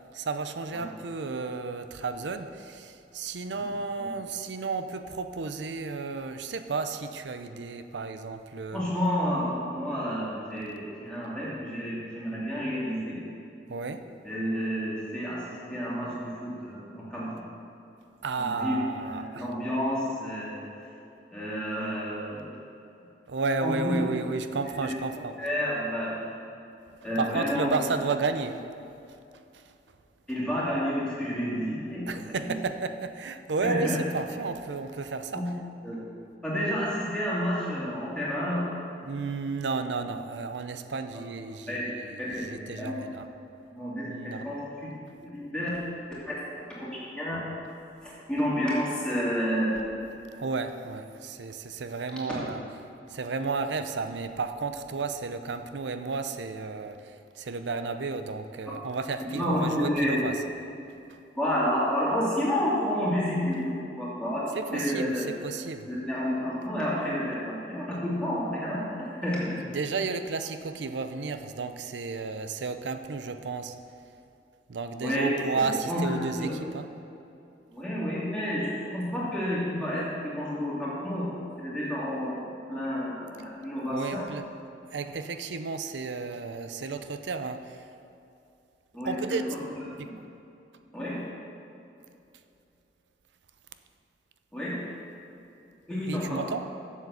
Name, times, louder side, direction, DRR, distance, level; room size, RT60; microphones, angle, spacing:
voice 1, 0.1-8.8 13.7-14.1 18.2-19.5 23.3-25.3 27.2-28.6 32.1-35.4 39.0-43.2 44.0-44.5 50.4-52.6 53.1-60.3 61.1-61.2 64.5-65.9 69.7-73.8 74.7-76.9 83.9-84.4 84.9-87.8 89.1-89.4 90.0-90.1 96.1-96.6, right 4 dB, 85° right, 9 dB, 0.6 m, -32 dB
voice 2, 8.7-13.2 14.2-17.5 18.4-20.6 21.3-22.6 23.6-24.1 24.8-24.9 25.4-26.1 27.0-27.9 30.3-32.6 33.6-34.0 35.3-35.5 35.8-36.0 36.4-38.7 41.7-41.9 42.2-42.5 42.8-43.0 43.7-44.9 45.2-45.7 46.2-46.3 46.6-47.4 48.0-49.7 58.7-58.8 59.3-60.2 61.4-65.3 65.9-69.4 75.0-76.6 77.7-81.3 81.6-84.2 88.9-89.6 90.0-90.1 90.9-91.2 94.5-94.8 95.9-96.4, equal, 5° left, -8 dB, 2.6 m, -30 dB
7.7 x 7.4 x 6.9 m, 2.7 s
head